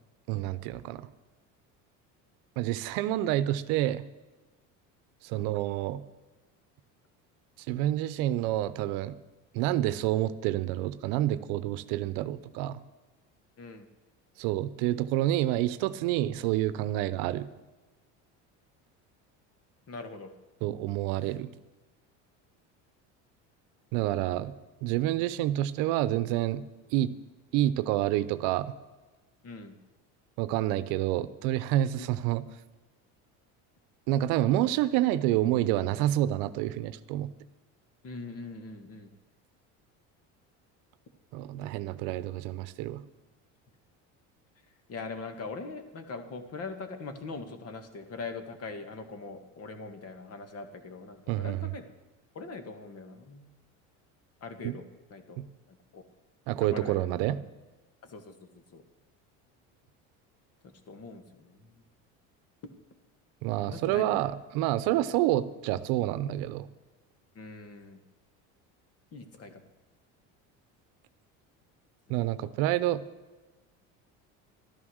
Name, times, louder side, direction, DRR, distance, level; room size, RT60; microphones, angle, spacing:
voice 1, 0.3-1.1 2.6-4.0 5.2-6.0 7.7-9.1 9.5-12.8 14.4-17.5 20.6-21.5 23.9-24.5 24.8-26.6 26.9-27.1 27.5-28.7 30.4-32.4 34.1-37.3 41.3-43.0 51.3-51.6 54.6-54.7 55.4-55.5 56.5-57.4 63.4-66.7 72.1-73.0, right 14 dB, 80° right, 15 dB, 0.8 m, -28 dB
voice 2, 13.6-13.9 19.9-20.3 29.4-29.8 32.0-32.1 38.0-39.1 44.9-51.9 52.3-53.5 54.4-54.8 55.1-55.4 55.7-56.0 56.6-57.1 58.0-58.8 60.6-61.8 63.7-64.0 67.4-68.0 69.1-69.6 72.1-72.2, left 4 dB, 45° left, 8 dB, 1.9 m, -42 dB
12.5 x 11.0 x 6.4 m, 1.2 s
supercardioid pair, 110°, 35 cm